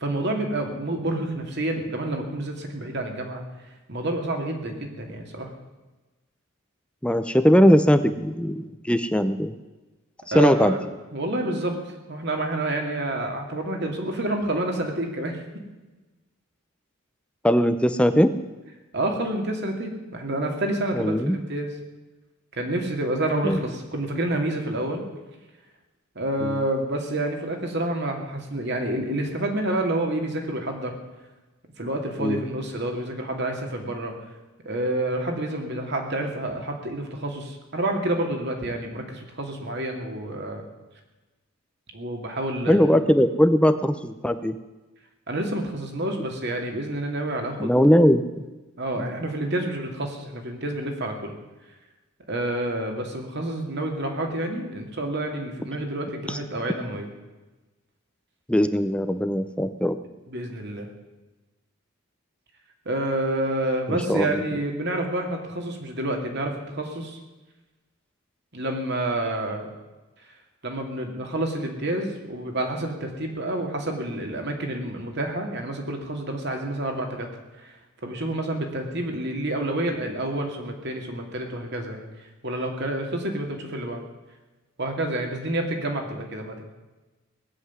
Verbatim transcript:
فالموضوع بيبقى م مرهق نفسيًا، وكمان لمّا تكون بالذات ساكن بعيد عن الجامعة، الموضوع بيبقى صعب جدًا، جدًا يعني صراحة. ماشي، اعتبرها زي سنة الجيش يعني كده، سنة آآ وتعدّي. والله بالضبط، وإحنا ما إحنا يعني اعتبرناها كده، بس هُم الفكرة إنّهم خلّونا سنتين كمان. خلّوا الامتياز سنتين؟ آه، خلّوا الامتياز سنتين، إحنا أنا في تاني سنة دلوقتي في والله! الامتياز، كان نِفْسي تبقى سنة ونخلص، كُنّا فاكرينها ميزة في الأول. إمم. آآ بس يعني في الآخر الصراحة ما ما حسن يعني ال اللي استفاد منها بقى اللي هو بإيه، بيذاكر ويحضّر في الوقت الفاضي في إمم. النُص دوّة، بيذاكر ويحضّر عايز يسافر برّه، آآ حد بينزل ب حد عرف حَط إيده في تخصُّص، أنا باعمل كده برضه دلوقتي يعني مركّز في تخصُّص معيّن و وباحاول حلو بقى كده، قُل لي بقى التخصُّص بتاعك إيه؟ أنا لسه ما اتخصصناش، بس يعني بإذن الله ناوي على آخُد لو ناوي. آه، إحنا في الامتياز مش بنتخصص، إحنا في الامتياز بنلِف على كُلّه. آآ بس متخصص ناوي جراحات يعني، إن شاء الله يعني اللي في دماغي دلوقتي جراحة أوعية دموية. بإذن الله، ربنا يوفقك يا رب. بإذن الله. آآ إن بس شاء الله خير. يعني بنعرف بقى إحنا التخصُّص مش دلوقتي، بنعرف التخصُّص لمّا لمّا بن نخلّص الامتياز، وبيبقى على حسب الترتيب بقى وحسب ال الأماكن الم المتاحة، يعني مثلًا كل تخصُّص ده مثلًا عايزين مثلًا أربع دكاترة، فبيشوفوا مثلًا بالترتيب اللي ليه أولوية ال الأول ثم التاني ثم التالت وهكذا يعني، والّا لو ك خلصت يبقى أنت بتشوف اللي بعده، وهكذا يعني، بس دي نيابة الجامعة بتبقى كده بعدين.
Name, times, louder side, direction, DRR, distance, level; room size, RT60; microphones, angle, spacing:
voice 1, 0.0-3.4 3.9-5.5 10.3-15.4 18.9-21.7 22.5-25.0 26.2-31.0 31.8-34.1 34.6-40.6 41.9-42.9 45.3-47.8 48.8-51.4 52.3-57.1 60.3-60.9 62.9-67.2 68.5-69.7 70.6-77.3 77.6-77.7 78.0-82.1 82.4-84.0 84.8-86.6, right 1 dB, 50° right, 3 dB, 2.5 m, -28 dB
voice 2, 7.0-9.5 10.3-10.7 17.4-18.3 20.9-21.4 23.4-23.6 26.4-26.6 32.2-32.5 42.7-44.6 47.6-48.4 56.3-56.4 58.5-60.0 64.1-64.4, equal, 5° left, 10 dB, 0.6 m, -20 dB
18.0 x 7.9 x 9.5 m, 1.2 s
head